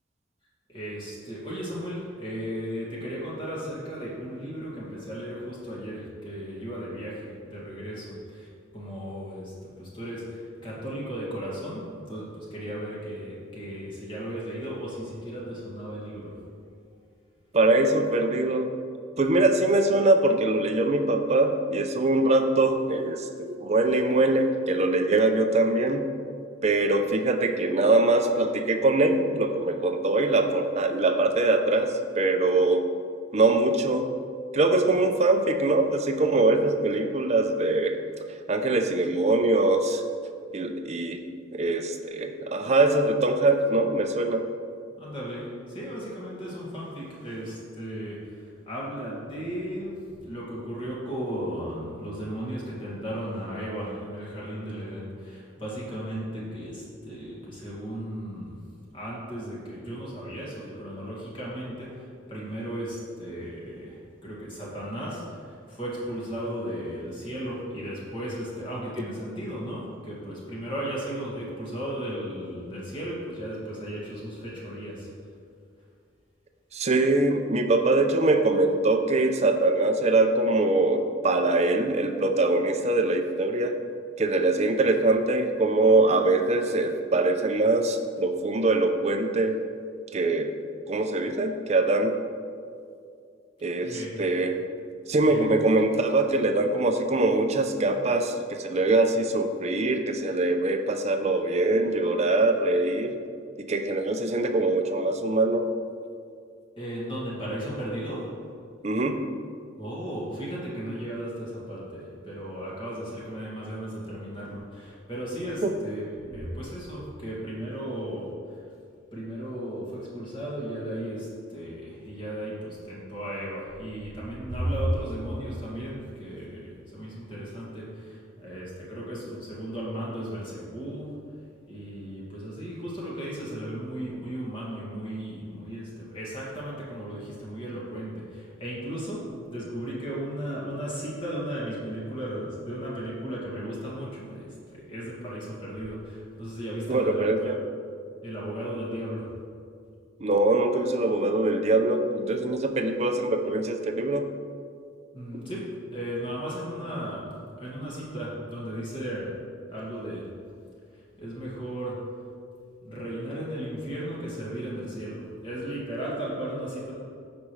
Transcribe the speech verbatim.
Este, oye Samuel, eh, te quería contar acerca de un libro que empecé a leer justo ayer, que iba de viaje, de regreso. Como este, pues tú eres católico de corazón, entonces pues quería ver que, que si ya lo habías leído o si siquiera te sonaba el libro. Paraíso Perdido. Pues mira, sí me suena porque lo leyó mi papá y estuvo un rato, este, muele y muele, que lo leyera yo también. Pero fíjate que nada más platiqué con él, lo que me contó y la, porta- y la parte de atrás, pero no mucho. Creo que es como un fanfic, ¿no? Así como esas películas de ángeles y demonios y, y este, ajá, esas de Tom Hanks, ¿no? Me suena. Ándale, sí, básicamente es un fanfic. Este habla de lo que ocurrió con los demonios que tentaron a Eva en el jardín del Edén. Básicamente que este, que según antes de que yo no sabía eso, que cronológicamente, primero este, creo que Satanás fue expulsado del cielo y después, este, aunque tiene sentido, ¿no? Que pues primero haya sido expulsado del, del cielo y pues ya después haya hecho sus fechorías. Sí, mi papá de hecho me comentó que Satanás era como para él el protagonista de la historia, que se le hacía interesante como a veces se parece más profundo, elocuente que, ¿cómo se dice? Que Adán. Eh, Este, sí me, me comentaba que le dan como así como muchas capas, que se le ve así sufrir, que se le ve pasarlo bien, llorar, reír, y que en general se siente como mucho más humano. eh, ¿Dónde? ¿Paraíso Perdido? Ujú. Oh, fíjate que no he llegado hasta esa parte, pero acabas de hacer que me dé más ganas de terminarlo. Pero sí, este, eh, pues eso, que primero, primero fue expulsado y ya de ahí, este, y ya de ahí pues tentó a Eva. Y también habla de otros demonios también, que se me hizo interesante. Este, creo que su segundo al mando es Belcebú. Y pues así, justo lo que dices, se le ve muy, muy humano y muy, muy este, exactamente como lo dijiste, muy elocuente. E incluso descubrí que una, una cita de una de mis películas, de una película que me gusta mucho, este, es de Paraíso Perdido. No sé si ya viste ¿Cómo la lo película referencia? El abogado del diablo. No, nunca he visto El abogado del diablo. Entonces en esa película hacen referencia a este libro. Mm, sí, eh, nada más en una, en una cita donde dice algo de es mejor reinar en el infierno que servir en el cielo. Es literal tal cual una cita.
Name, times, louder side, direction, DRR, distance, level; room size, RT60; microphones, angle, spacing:
voice 1, 0.7-8.5 8.7-16.4 45.0-58.6 58.9-75.1 93.8-94.1 95.3-95.5 106.8-108.2 109.8-118.6 119.1-131.2 131.7-147.5 148.2-149.3 155.1-159.3 159.7-160.3 160.9-162.0 162.8-166.9, equal, 25° left, -7 dB, 2.2 m, -35 dB
voice 2, 17.5-18.7 19.2-26.1 26.6-32.9 33.3-34.1 34.5-38.0 38.5-40.0 40.5-41.2 41.5-44.4 76.7-83.7 84.2-89.6 90.1-90.5 90.9-92.1 93.6-94.6 95.1-103.2 103.6-105.7 108.8-109.2 115.6-115.7 146.9-147.6 150.2-154.3 155.3-155.5, right 2 dB, 35° right, 6 dB, 0.6 m, -23 dB
14.0 x 5.1 x 3.2 m, 2.3 s
head